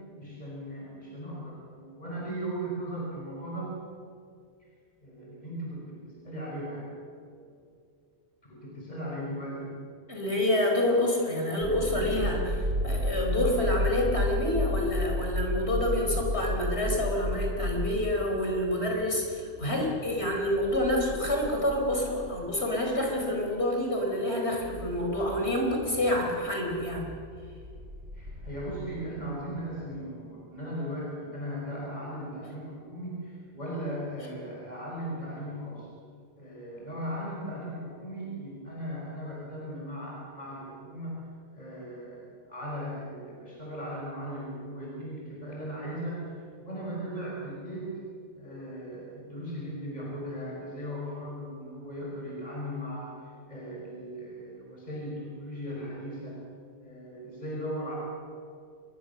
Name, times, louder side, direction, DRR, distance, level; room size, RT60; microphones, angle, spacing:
voice 1, 0.1-3.8 5.0-7.7 8.4-9.8 28.1-35.9 36.4-41.2 41.5-47.9 48.3-56.4 56.8-58.0, equal, 40° left, -4 dB, 5.5 m, -38 dB
voice 2, 10.1-27.1, left 1 dB, 70° left, 1 dB, 5.0 m, -28 dB
sound 1, 11.6-23.4 24.6-29.8, left 1 dB, 85° right, 3.4 m, -34 dB
25.0 x 21.5 x 7.0 m, 2.2 s
omnidirectional pair, 1.2 m